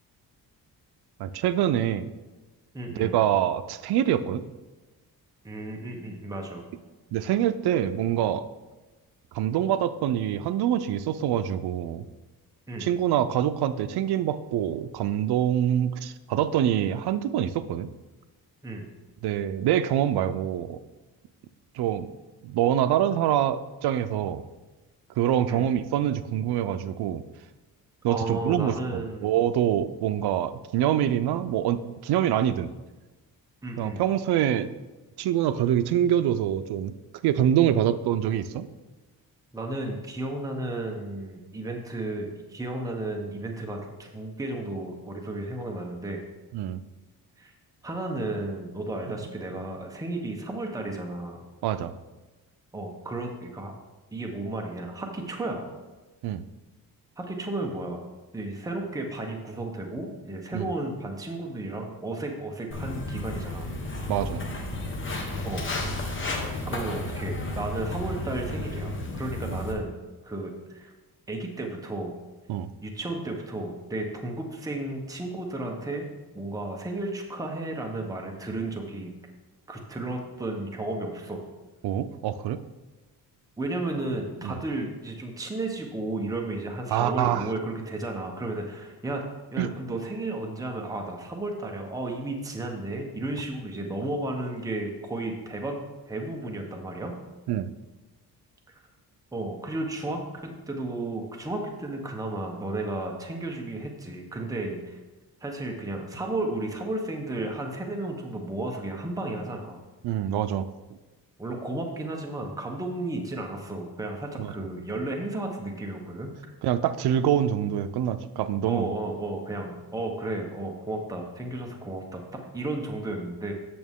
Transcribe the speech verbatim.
아, 최근에 응, 응, 내가 생일이었거든? 응, 응, 응, 맞아. 내 생일 때 뭔가 감동받았던 일이 한두 번씩 있었어가지고 응, 친구나 가족한테 챙김받고 감동받았던 일이 한두 번 있었거든? 응. 근데 내 경험 말고 좀 너나 다른 사람 입장에서 그런 응. 경험이 있었는지 궁금해가지고 너한테 좀 어, 물어보고 싶어. 나는, 너도 뭔가 기념일이나 뭐 어, 기념일 아니든 응, 그냥 응. 평소에 친구나 가족이 챙겨줘서 좀 크게 감동을 받았던 적이 있어? 나는 기억나는 이벤트, 기억나는 이벤트가 두 개 정도 머릿속에 생각이 나는데, 응, 하나는 너도 알다시피 내가 생일이 삼월 달이잖아. 맞아. 어, 그러니까 이게 뭔 말이냐. 학기 초야. 응, 학기 초면 뭐야? 이제 새롭게 반이 구성되고, 이제 응, 새로운 반 친구들이랑 어색, 어색한 기간이잖아. 맞아. 어, 그, 오케이. 나는 삼월 달 생일이야. 그러니까 나는 그, 아기 때부터, 어, 유치원 때부터 내 동급생 친구들한테 뭔가 생일 축하해라는 말을 들은 적이, 그, 들었던 경험이 없어. 어? 아, 그래? 왜냐면은 응. 다들 이제 좀 친해지고 이러면 이제 한 사월, 아, 오월 그렇게 되잖아. 그러면은, 야, 야, 그럼 너 생일 언제 하면, 아, 나 삼월 달이야. 어, 이미 지났네. 이런 식으로 이제 넘어가는 게 거의 대박, 대부분이었단 말이야. 응, 어, 그리고 중학교 때도, 그 중학교 때는 그나마 너네가 챙겨주긴 했지. 근데 사실 그냥 삼월, 우리 삼월생들 한 세네 명 정도 모아서 그냥 한 방에 하잖아. 응, 맞아. 물론 고맙긴 하지만 감동이 있진 않았어. 그냥 살짝 맞아. 그 연례 행사 같은 느낌이었거든. 그냥 딱 즐거운 정도에 끝나지. 어, 감동은. 어, 어, 그냥, 어, 그래, 어, 고맙다. 챙겨줘서 고맙다. 딱 이런 정도였는데,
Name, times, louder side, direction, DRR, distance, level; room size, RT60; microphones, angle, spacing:
voice 1, 1.2-2.1 2.9-4.4 7.1-8.4 9.3-12.0 12.8-17.9 19.2-20.8 21.8-22.1 22.4-24.4 25.2-27.2 28.0-32.7 33.8-34.7 35.2-36.9 37.2-38.7 46.5-46.8 51.6-51.9 56.2-56.4 60.5-60.7 64.1-64.4 69.5-69.6 72.5-72.7 81.8-82.6 84.4-84.6 86.9-87.5 89.6-89.7 97.5-97.7 110.0-110.7 114.4-114.5 116.6-118.9, right 10 dB, 85° right, 12 dB, 0.5 m, -25 dB
voice 2, 2.7-3.1 5.4-6.6 12.7-12.9 18.6-18.9 25.5-25.7 28.1-29.3 33.6-34.1 39.5-46.2 47.4-47.5 47.8-51.4 52.7-53.7 54.1-55.7 57.2-58.0 58.3-63.7 65.4-65.7 66.7-69.9 70.2-70.9 71.3-72.1 72.8-79.1 79.7-81.4 83.6-89.2 89.5-97.2 99.3-105.0 105.4-109.8 111.4-116.3 118.6-123.5, right 2 dB, 10° right, 1 dB, 0.9 m, -33 dB
Walk footsteps, 62.7-69.7, left 1 dB, 30° left, 1.3 m, -32 dB
8.7 x 6.8 x 3.6 m, 1.2 s
cardioid pair, 130°, 38 cm